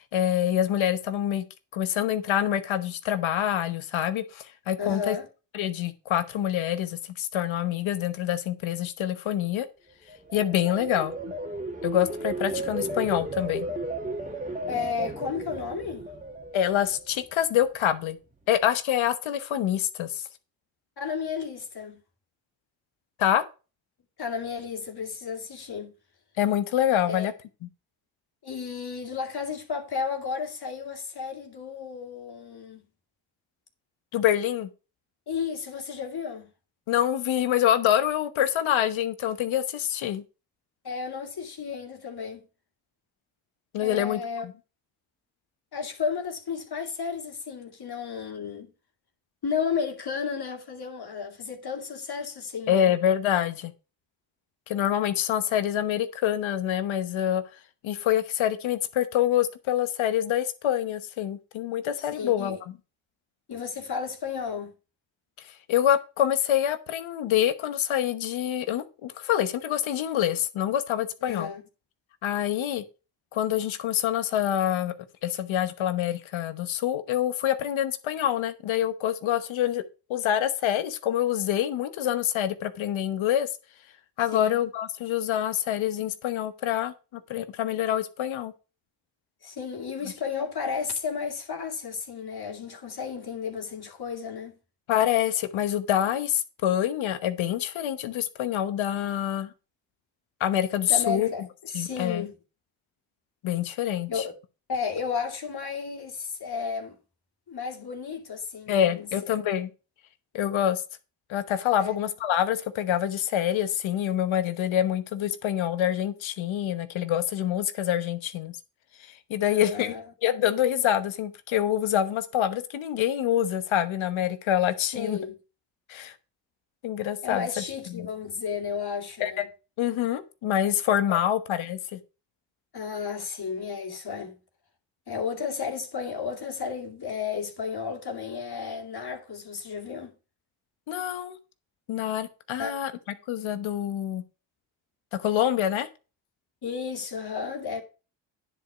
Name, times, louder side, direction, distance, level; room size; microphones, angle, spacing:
voice 1, 0.1-1.4 1.7-5.2 5.5-9.7 10.3-11.1 11.8-13.7 16.5-18.2 18.5-20.2 23.2-23.4 26.4-27.3 34.1-34.7 36.9-40.2 43.7-44.5 52.7-53.7 54.7-57.4 57.8-62.6 65.7-71.5 72.2-72.8 73.3-74.9 75.2-79.8 80.1-83.5 84.2-88.5 94.9-99.5 100.4-101.3 101.7-102.3 103.4-104.2 108.7-109.7 110.3-110.8 111.3-118.5 119.3-119.9 120.2-125.2 125.9-126.1 126.8-127.6 127.9-128.1 129.2-129.4 129.8-132.0 140.9-141.4 141.9-142.9 143.3-144.2 145.1-145.9, left 11 dB, 75° left, 1.1 m, -26 dB
voice 2, 4.8-5.3 14.7-16.1 21.0-22.0 24.2-25.9 27.1-27.3 28.4-32.8 35.3-36.5 40.8-42.4 43.8-44.4 45.7-48.7 49.4-52.9 62.1-62.6 63.5-64.7 71.3-71.6 84.3-84.6 89.4-94.5 100.9-102.3 104.1-104.3 104.7-107.0 107.5-109.1 111.8-111.9 119.4-120.0 124.9-125.4 127.2-129.5 131.1-131.2 132.7-134.4 135.1-140.1 142.6-142.7 146.6-147.8, left 6 dB, 50° left, 2.4 m, -33 dB
sound 1, 10.1-17.2 17.6-18.0, right 2 dB, 15° right, 2.0 m, -34 dB
10.0 x 4.6 x 6.0 m
supercardioid pair, 50°, 48 cm